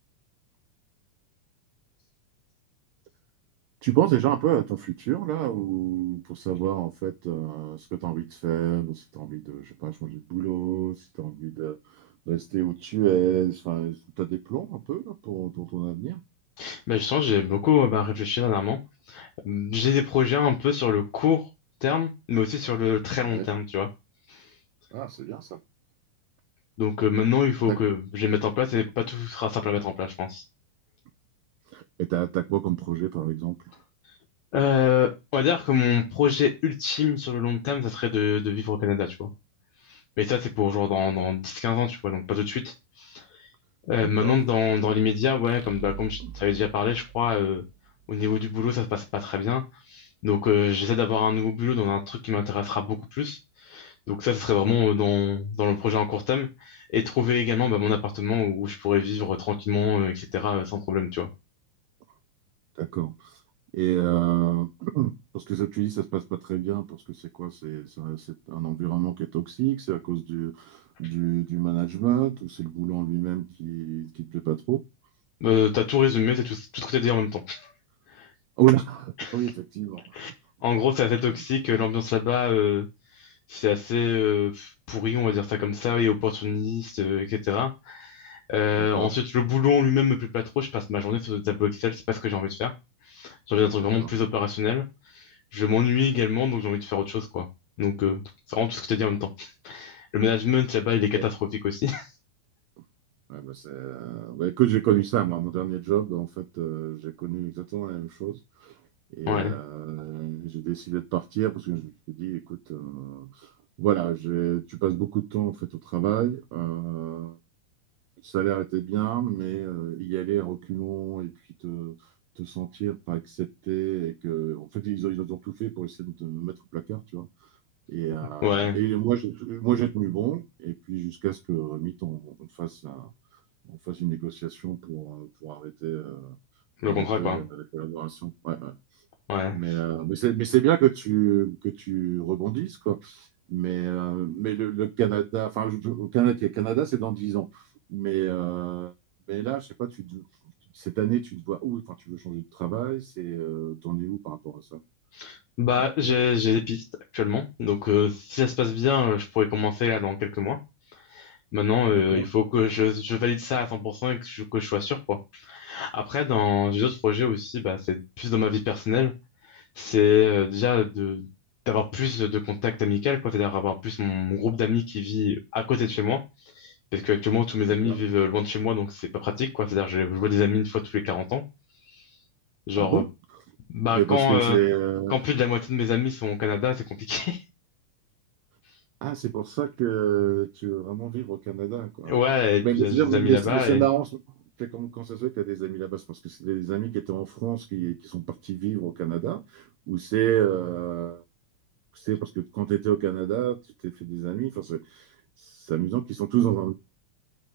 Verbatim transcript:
Tu penses déjà un peu à ton futur là, ou pour savoir en fait euh, ce que tu as envie de faire, ou si tu as envie de, je sais pas, changer de boulot, si tu as envie de rester où tu es, enfin, tu as des plans un peu là, pour, pour ton avenir? Bah justement, j'ai beaucoup euh, bah, réfléchi dernièrement. J'ai des projets un peu sur le court terme, mais aussi sur le très long Ouais. terme, tu vois. Ah, c'est bien ça. Donc euh, maintenant, il faut Tac. que je les mette en place et pas tout sera simple à mettre en place, je pense. Et t'as, t'as quoi comme projet par exemple? Euh, on va dire que mon projet ultime sur le long terme, ça serait de, de vivre au Canada, tu vois. Mais ça, c'est pour genre dans, dans dix quinze ans, tu vois, donc pas tout de suite. Euh, maintenant, D'accord. dans, dans l'immédiat, ouais, comme, bah, comme je t'avais déjà parlé, je crois, euh, au niveau du boulot, ça se passe pas très bien. Donc euh, j'essaie d'avoir un nouveau boulot dans un truc qui m'intéressera beaucoup plus. Donc ça, ce serait vraiment euh, dans, dans le projet en court terme. Et trouver également bah, mon appartement où je pourrais vivre tranquillement, euh, et cetera, euh, sans problème, tu vois. D'accord. Et euh, parce que ça, tu dis ça se passe pas très bien, parce que c'est quoi? C'est c'est un c'est un environnement qui est toxique, c'est à cause du, du, du management, ou c'est le boulot en lui-même qui, qui te plaît pas trop? Euh, t'as tout résumé, c'est tout, tout ce que t'as dit en même temps. Ah oui, oui, effectivement. En gros, c'est assez toxique, euh, l'ambiance là-bas, euh, c'est assez euh, pourri, on va dire ça comme ça, et opportuniste, euh, et cetera. Euh, D'accord. Ensuite, le boulot en lui-même me plaît pas trop, je passe ma journée sur des tableaux Excel, c'est pas ce que j'ai envie de faire. J'ai envie d'un truc vraiment D'accord. plus opérationnel. Je m'ennuie également, donc j'ai envie de faire autre chose, quoi. Donc, euh, c'est vraiment tout ce que t'as dit en même temps. Le management là-bas, il est Ok. catastrophique aussi. Ouais, bah, c'est, euh, bah, écoute, j'ai connu ça, moi, mon dernier job, en fait, euh, j'ai connu exactement la même chose. Et Ouais. euh, j'ai décidé de partir parce que je me suis dit, écoute, euh, voilà, j'ai- tu passes beaucoup de temps en fait au travail. Euh, le salaire était bien, mais euh, y aller à reculons et puis te, te sentir pas accepté et que, en fait, ils ont, ils ont tout fait pour essayer de te mettre au placard, tu vois. Et, euh, Ouais. et moi, j'ai moi, j'ai tenu bon, et puis jusqu'à ce que Remit on, on fasse un- on fasse une négociation pour, euh, pour arrêter, euh, Le contrat, arrêter quoi. la collaboration. Ouais, ouais. Ouais. Mais, euh, mais c'est mais c'est bien que tu, que tu rebondisses, quoi. Mais, euh, mais le, le Canada, enfin, je- au Canada, Canada, c'est dans dix ans. Mais, euh, mais là, je sais pas, tu, te- cette année, tu te vois où quand tu veux changer de travail, c'est, euh, t'en es où par rapport à ça? Bah, j'ai j'ai des pistes actuellement. Donc, euh, si ça se passe bien, euh, je pourrais commencer là dans quelques mois. Maintenant, euh, il D'accord? faut que je, je valide ça à cent pour cent et que je, que je sois sûr, quoi. Après, dans j'ai d'autres projets aussi, bah, c'est plus dans ma vie personnelle. C'est euh, déjà de d'avoir plus de contacts amicaux, quoi. C'est-à-dire avoir plus mon, mon groupe d'amis qui vit à côté de chez moi. Parce que actuellement, tous mes amis D'accord. vivent euh, loin de chez moi, donc c'est pas pratique, quoi. C'est-à-dire, je je vois des amis une fois tous les quarante ans. Ah Genre, bon? bah, Mais parce quand, que c'est... euh, euh, quand plus de la moitié de mes amis sont au Canada, c'est compliqué. Ah, c'est pour ça que tu veux vraiment vivre au Canada, quoi. Ouais, et Mais, puis j'ai j'ai des amis mais c'est mais là-bas c'est et marrant, c'est quand, quand ça se fait que tu as des amis là-bas, c'est parce que c'est des amis qui étaient en France qui, qui sont partis vivre au Canada, ou c'est euh, c'est parce que quand tu étais au Canada, tu t'es fait des amis, enfin, c'est c'est amusant qu'ils sont tous dans un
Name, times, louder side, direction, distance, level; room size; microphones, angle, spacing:
voice 1, 3.8-16.2 23.3-23.5 24.9-25.6 27.7-27.8 31.7-33.6 44.0-44.3 46.2-46.3 62.8-63.4 63.7-74.8 78.6-80.0 81.3-81.4 88.8-89.1 94.0-94.1 103.3-108.7 109.1-113.5 113.8-117.4 118.2-121.3 121.6-122.0 122.4-127.3 127.9-133.1 133.7-136.4 136.8-138.8 139.5-148.9 149.3-150.2 150.7-154.8 156.0-156.1 161.9-162.3 177.8-178.0 182.8-183.1 183.9-185.2 189.0-192.2 192.6-194.2 194.6-201.2 201.9-206.7, right 14 dB, 85° right, 1.5 m, -28 dB
voice 2, 16.6-18.8 19.1-21.5 21.8-23.9 24.3-24.5 26.8-30.4 34.5-39.3 39.8-43.5 43.9-47.6 48.1-61.3 75.4-77.7 78.1-78.3 79.2-79.4 80.1-80.3 80.6-82.9 83.1-92.7 93.0-97.5 97.8-98.2 98.5-102.1 109.3-109.6 128.4-128.8 136.8-137.4 139.3-139.8 155.1-156.8 157.1-160.6 160.9-169.1 169.4-171.3 171.7-176.2 176.6-181.4 181.9-182.1 182.7-183.0 183.7-184.6 185.1-187.4 192.1-193.8, left 8 dB, 70° left, 2.0 m, -25 dB
sound 1, 45.4-48.1, right 11 dB, 60° right, 1.3 m, -42 dB
5.6 x 5.1 x 6.0 m
omnidirectional pair, 3.6 m